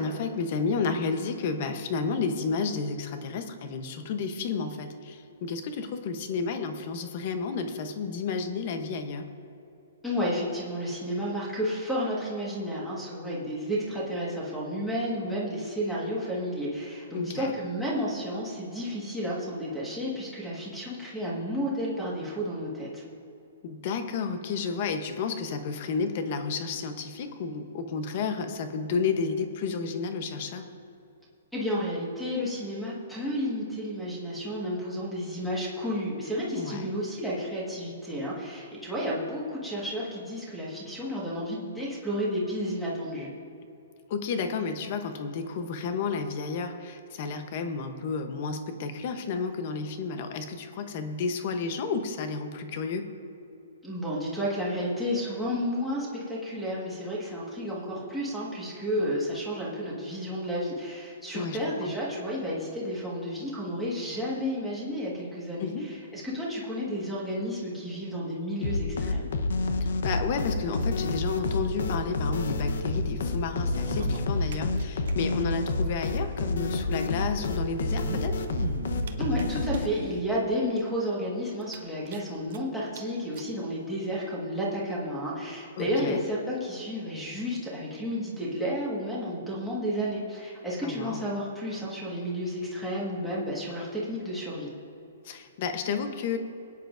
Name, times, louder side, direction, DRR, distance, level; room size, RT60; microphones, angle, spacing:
voice 1, 0.0-9.3 17.1-17.5 23.6-30.6 36.6-36.9 44.1-53.0 61.3-61.9 65.6-65.9 69.8-78.4 85.8-86.2 90.8-91.2 95.2-96.4, left 5 dB, 30° left, 7 dB, 0.8 m, -31 dB
voice 2, 10.0-23.0 31.5-43.3 53.8-69.3 79.2-94.7, equal, ahead, -6 dB, 1.6 m, -31 dB
sound 1, 68.6-80.2, left 3 dB, 65° left, 0.9 m, -29 dB
sound 2, 73.7-75.1 75.4-75.5 75.7-75.8 76.8-76.9 77.8-80.1 80.7-80.8 81.1-81.2 81.6-82.6 82.9-83.0 83.3-83.5 84.3-84.4, right 5 dB, 50° right, 0.7 m, -38 dB
22.0 x 9.3 x 2.6 m, 2.7 s
hypercardioid pair, 180°, 0 cm